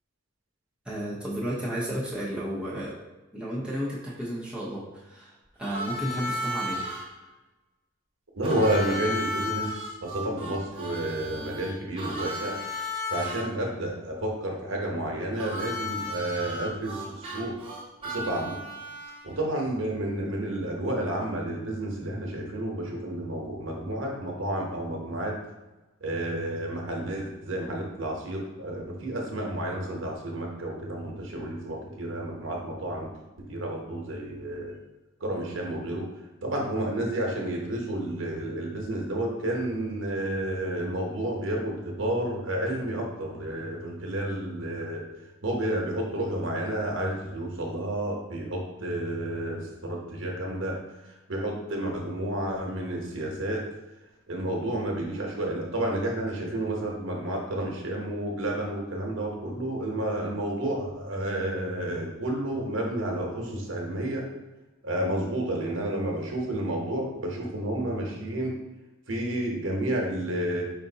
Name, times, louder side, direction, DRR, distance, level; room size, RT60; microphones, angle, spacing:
voice 1, 0.8-2.9 3.3-5.3 5.6-6.8, equal, 5° right, -7 dB, 1.0 m, -32 dB
Harmonica, 5.6-7.0 8.4-13.4 15.4-19.3, left 1 dB, 30° right, 1.1 m, -34 dB
voice 2, 8.3-12.6 13.1-17.5 18.0-18.6 19.2-25.4 26.0-33.1 33.5-34.7 35.2-36.1 36.4-45.0 45.4-50.8 51.3-53.6 54.3-64.2 64.8-68.5 69.1-70.6, right 1 dB, 75° right, -1 dB, 1.1 m, -30 dB
4.9 x 2.6 x 4.0 m, 1.1 s
head